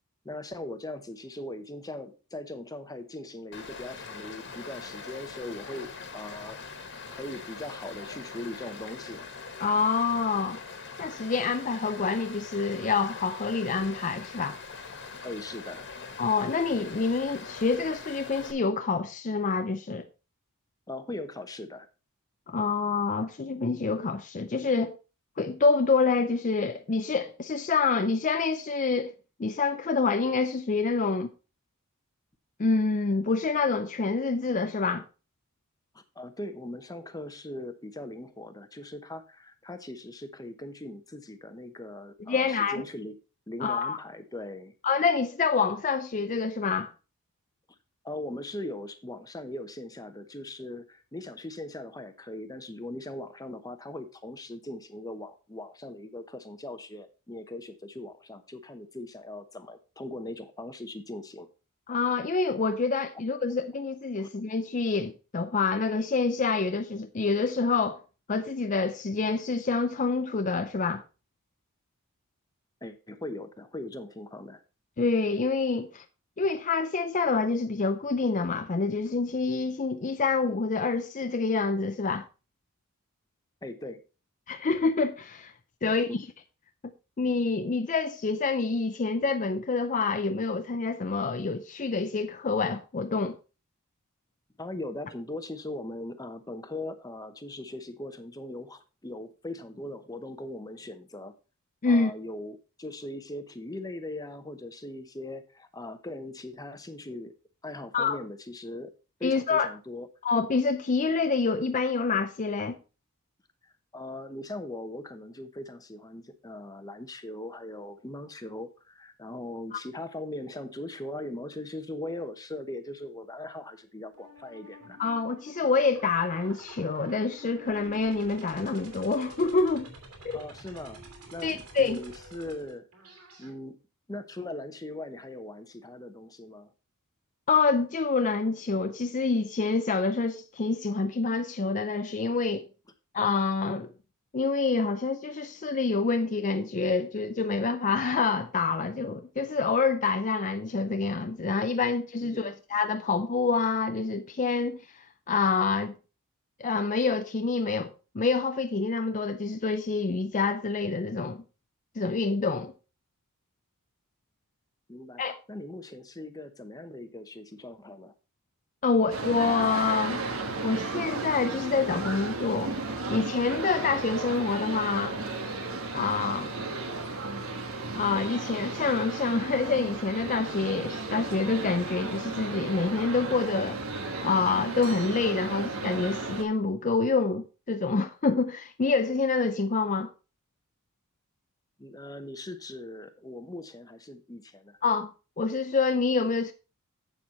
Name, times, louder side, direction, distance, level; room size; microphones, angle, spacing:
voice 1, 0.2-6.6 7.1-9.2 15.2-15.9 20.9-21.9 35.9-43.1 43.5-44.7 48.0-61.5 64.2-64.3 72.8-74.6 83.6-84.0 85.8-86.2 94.6-101.3 101.9-107.3 107.6-108.9 109.2-110.1 113.6-125.0 130.3-131.0 131.3-133.8 134.1-136.7 152.2-152.6 164.9-165.2 165.5-168.1 191.8-194.8, left 1 dB, 15° left, 0.9 m, -40 dB
Stream, 3.5-18.5, left 4 dB, 55° left, 1.6 m, -42 dB
voice 2, 9.6-10.6 11.0-14.6 16.2-20.0 22.5-24.9 25.4-29.1 29.4-31.3 32.6-35.0 42.2-42.8 43.6-44.0 44.8-46.9 61.9-68.0 68.3-71.0 75.0-76.0 76.4-82.3 84.5-85.5 85.8-86.1 87.2-93.4 101.8-102.1 107.9-108.2 109.2-109.7 110.2-112.8 125.0-129.9 130.2-130.4 131.4-132.0 137.5-142.7 143.1-143.9 144.3-156.0 156.6-161.4 162.0-162.7 165.2-165.4 168.8-170.2 170.6-172.8 173.1-175.2 175.9-176.5 177.9-183.9 184.2-190.1 194.8-196.5, left 4 dB, 35° left, 0.5 m, -27 dB
sound 1, 124.1-133.5, equal, 85° right, 3.0 m, -48 dB
sound 2, 169.1-186.4, right 3 dB, 65° right, 1.5 m, -34 dB
8.0 x 7.2 x 4.3 m
head